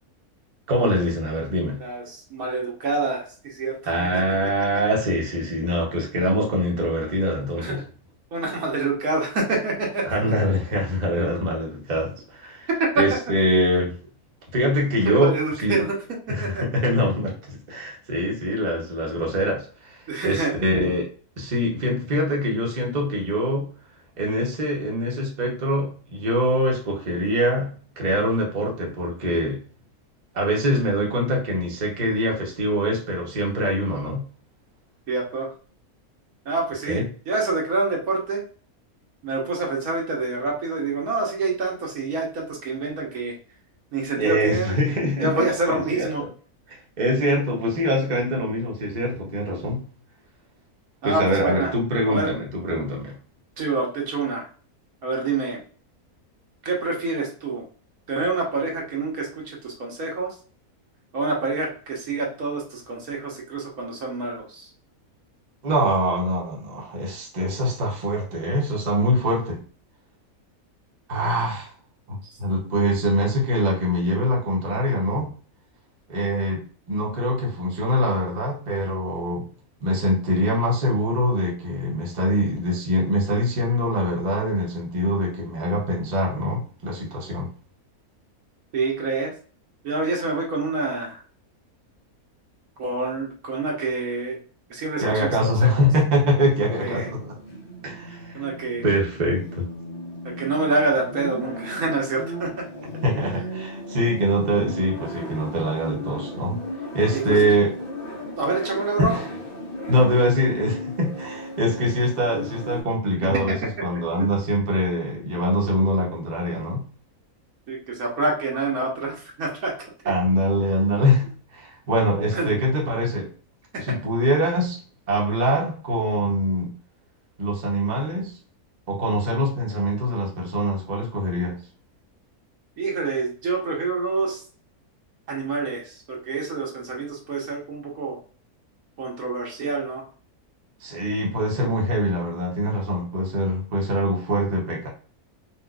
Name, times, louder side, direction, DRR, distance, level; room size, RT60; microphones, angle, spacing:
voice 1, 0.7-1.8 3.9-7.8 10.0-12.7 13.0-13.9 14.5-15.3 15.6-15.8 16.3-20.0 20.2-21.1 21.4-23.7 24.2-29.6 30.3-34.2 36.9-37.1 44.2-46.3 46.7-49.8 51.0-53.1 65.6-69.6 71.1-71.7 72.1-75.3 76.1-76.6 76.9-79.5 79.8-87.5 95.0-97.3 97.8-98.4 98.8-99.7 103.0-106.6 106.9-107.7 109.0-109.1 109.9-116.9 120.1-123.3 123.8-124.8 125.1-126.7 127.4-128.3 128.9-131.6 140.8-144.9, equal, 35° right, -2 dB, 0.9 m, -24 dB
voice 2, 1.8-4.8 7.6-7.8 8.3-10.2 12.7-13.0 15.0-16.0 16.3-16.6 20.1-20.5 35.1-35.5 36.4-38.4 39.2-43.4 43.9-44.8 45.2-46.3 51.0-51.7 52.1-52.3 53.6-54.5 55.0-55.6 56.6-57.6 58.1-60.3 61.1-64.7 72.2-72.3 88.7-89.3 89.8-91.2 92.8-94.4 94.7-95.9 96.8-97.1 98.3-98.8 100.2-102.6 107.1-107.5 108.4-109.2 113.2-113.5 114.2-114.3 117.7-119.7 122.3-122.5 123.7-123.9 132.8-134.4 135.3-138.2 139.0-140.0, right 3 dB, 75° right, -1 dB, 1.5 m, -27 dB
sound 1, 96.5-112.8, equal, 40° left, 1.2 m, -36 dB
4.2 x 2.4 x 2.4 m, 0.41 s
omnidirectional pair, 1.6 m